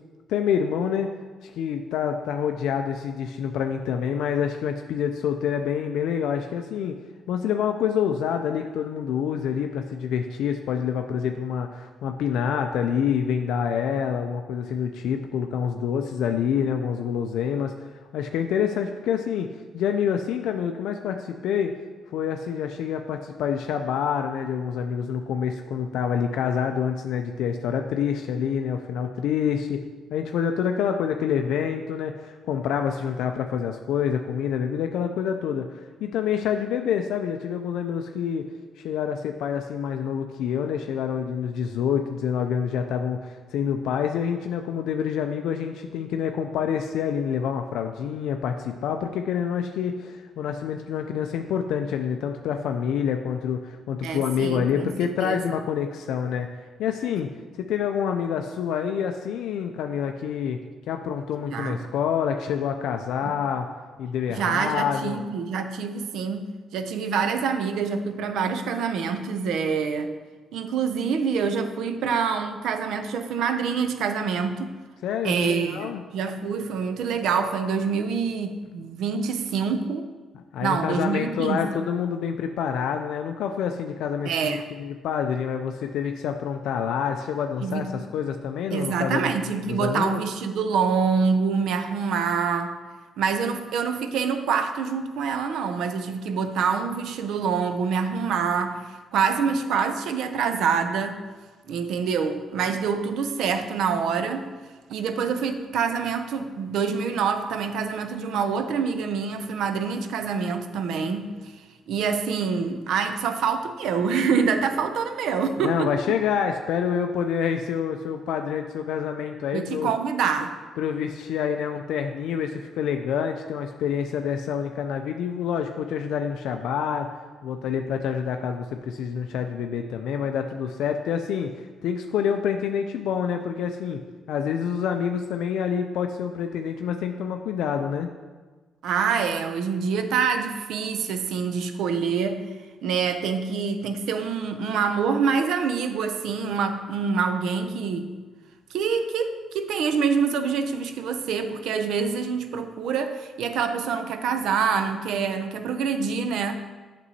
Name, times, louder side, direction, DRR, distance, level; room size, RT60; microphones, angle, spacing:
voice 1, 0.3-1.1 1.4-7.0 7.3-21.7 22.1-29.8 30.1-38.5 38.8-57.3 57.6-60.6 60.9-63.7 64.0-65.2 75.0-76.0 80.5-89.3 89.7-90.2 115.6-119.9 120.8-127.1 127.4-134.0 134.3-138.1, left 7 dB, 85° left, 5 dB, 0.3 m, -27 dB
voice 2, 54.0-55.4 61.5-61.8 63.2-63.3 64.3-66.5 66.7-70.1 70.5-74.8 75.2-80.1 80.6-81.7 84.3-84.7 87.6-88.1 88.7-92.8 93.2-101.2 101.7-104.5 104.9-111.6 111.9-115.9 119.5-120.5 138.8-142.4 142.8-148.1 148.7-156.6, right 6 dB, 80° right, 9 dB, 0.5 m, -26 dB
8.1 x 6.0 x 2.8 m, 1.4 s
cardioid pair, 90°, 0 cm